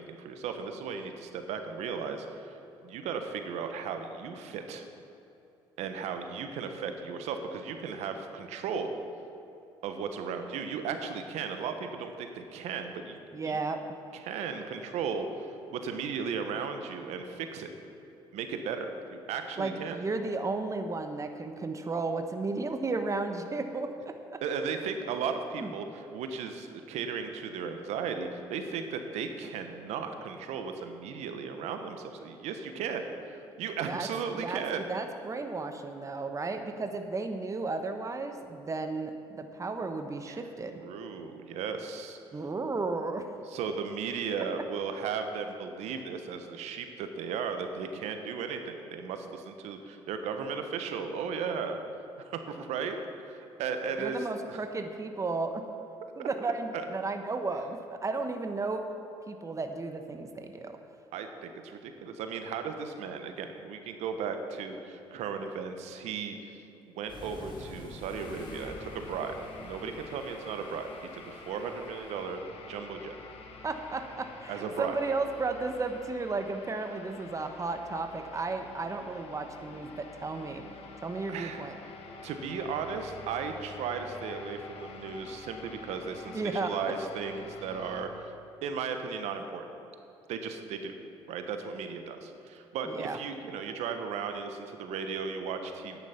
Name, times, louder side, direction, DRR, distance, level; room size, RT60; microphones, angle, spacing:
voice 1, 0.0-4.8 5.8-8.9 9.8-13.2 13.4-13.6 14.1-17.7 18.3-20.0 24.4-34.8 40.3-40.4 40.7-42.2 43.5-51.8 52.2-53.0 53.2-54.2 54.5-54.6 56.2-56.5 56.7-56.8 61.1-66.6 67.0-70.9 71.2-72.4 72.7-73.2 74.5-75.0 81.3-81.6 82.2-88.3 88.6-89.7 90.3-90.9 91.3-96.0, right 6 dB, 75° right, 7 dB, 1.1 m, -36 dB
voice 2, 13.3-13.9 19.6-24.4 25.6-25.7 33.9-34.1 34.4-40.8 42.3-43.3 54.0-55.6 56.2-58.8 59.3-60.8 73.6-80.6 81.0-81.8 86.3-86.9 92.8-93.2, right 3 dB, 30° right, 6 dB, 1.0 m, -34 dB
sound 1, 67.1-72.4, left 2 dB, 45° left, 2.4 m, -48 dB
sound 2, 68.1-88.0, left 4 dB, 60° left, 1.4 m, -48 dB
10.5 x 9.5 x 5.8 m, 2.9 s
supercardioid pair, 70°, 11 cm